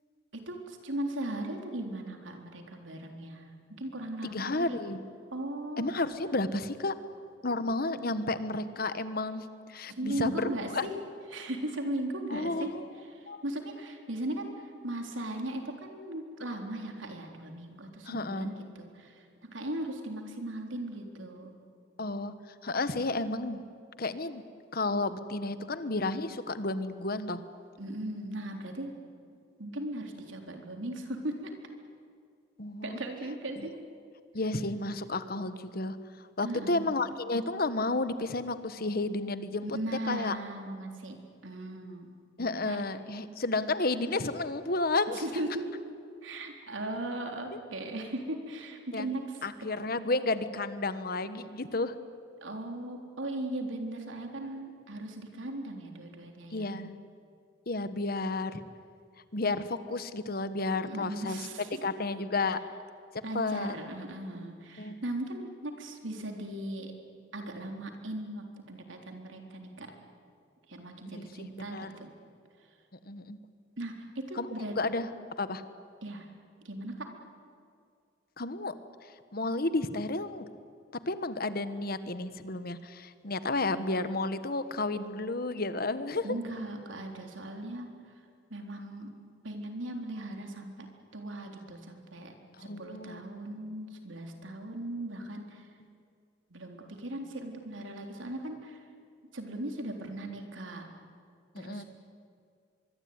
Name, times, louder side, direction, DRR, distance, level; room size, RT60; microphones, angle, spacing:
voice 1, 0.3-4.8 5.3-5.9 9.9-10.9 11.3-12.7 13.0-19.2 19.5-21.5 27.8-28.9 29.6-31.5 32.8-33.7 36.4-36.9 39.6-41.2 41.4-42.2 42.7-42.8 45.1-45.7 46.2-49.4 52.4-56.7 60.8-62.0 63.2-66.9 67.3-69.9 70.7-72.1 73.8-74.7 76.0-76.3 76.6-77.1 86.2-87.9 88.5-89.1 89.4-90.9 91.1-95.7 96.5-98.8 99.3-100.9 101.6-101.9, right 1 dB, 85° right, 3 dB, 3.9 m, -38 dB
voice 2, 4.2-5.0 5.8-6.9 7.4-10.9 12.3-12.8 13.3-13.4 18.0-18.5 22.0-22.3 22.6-23.6 24.0-24.4 24.7-27.4 32.6-33.0 33.6-33.7 34.3-36.0 36.4-40.4 42.4-45.2 47.5-47.6 48.9-49.1 49.4-51.9 56.5-57.0 57.7-58.6 59.3-61.4 61.8-62.6 63.3-63.7 64.8-65.0 71.1-71.9 73.0-73.4 74.4-74.5 74.8-75.1 75.4-75.6 78.4-78.7 79.3-80.5 81.1-86.2 92.6-93.2 101.5-101.8, left 2 dB, 50° left, 12 dB, 1.3 m, -32 dB
24.5 x 22.5 x 9.7 m, 2.3 s
head